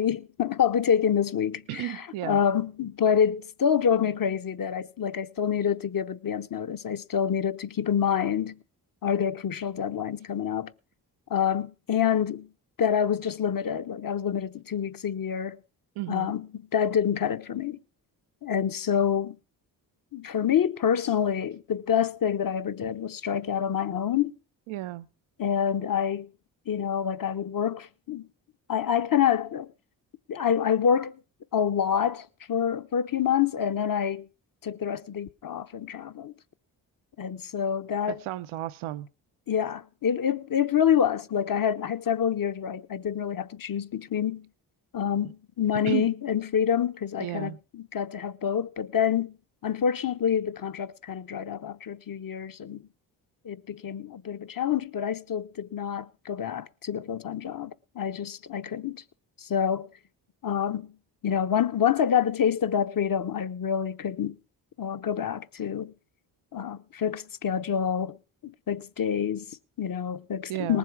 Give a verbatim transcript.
I'll be taking this week. Yeah. Um, but it still drove me crazy that I like I still needed to give advance notice. I still needed to keep in mind, are there crucial deadlines coming up? Um, and that I was just limited, like I was limited to two weeks a year. Mm-hmm. Um, that didn't cut it for me. And so for me personally, the best thing that I ever did was strike out on my own. Yeah. And I, you know, like I would work, I, I kind of, I, I worked a lot for, for a few months, and then I took the rest of the year off and traveled. And so that, that sounds awesome. Yeah, it, it, it really was. Like I had, I had several years where I, I didn't really have to choose between um, money and freedom, because I yeah. kind of got to have both. But then unfortunately the contracts kind of dried up after a few years, and it became a bit of a challenge, but I still did not go back to the full-time job. I just, I couldn't. So, um, you know, one, once I got the taste of that freedom, I really couldn't uh, go back to uh, fixed schedule, fixed days, you know, fixed yeah.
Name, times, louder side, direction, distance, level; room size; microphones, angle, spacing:
voice 1, 0.0-8.6 9.0-10.7 11.3-12.5 12.8-15.6 16.1-17.8 18.4-19.4 20.1-24.3 25.4-26.3 26.7-28.3 28.7-29.7 30.3-31.2 31.5-34.3 34.6-36.3 37.2-38.2 39.5-44.5 44.9-49.4 49.6-52.9 53.4-59.0 59.4-59.9 60.4-61.0 61.2-64.4 64.8-65.9 66.5-68.2 68.4-70.8, left 8 dB, 45° left, 1.0 m, -27 dB
voice 2, 1.7-2.4 16.0-16.3 24.7-25.1 38.1-39.1 45.9-46.1 47.2-47.6 70.5-70.8, right 15 dB, 75° right, 0.8 m, -33 dB
19.5 x 7.5 x 4.7 m
hypercardioid pair, 40°, 49 cm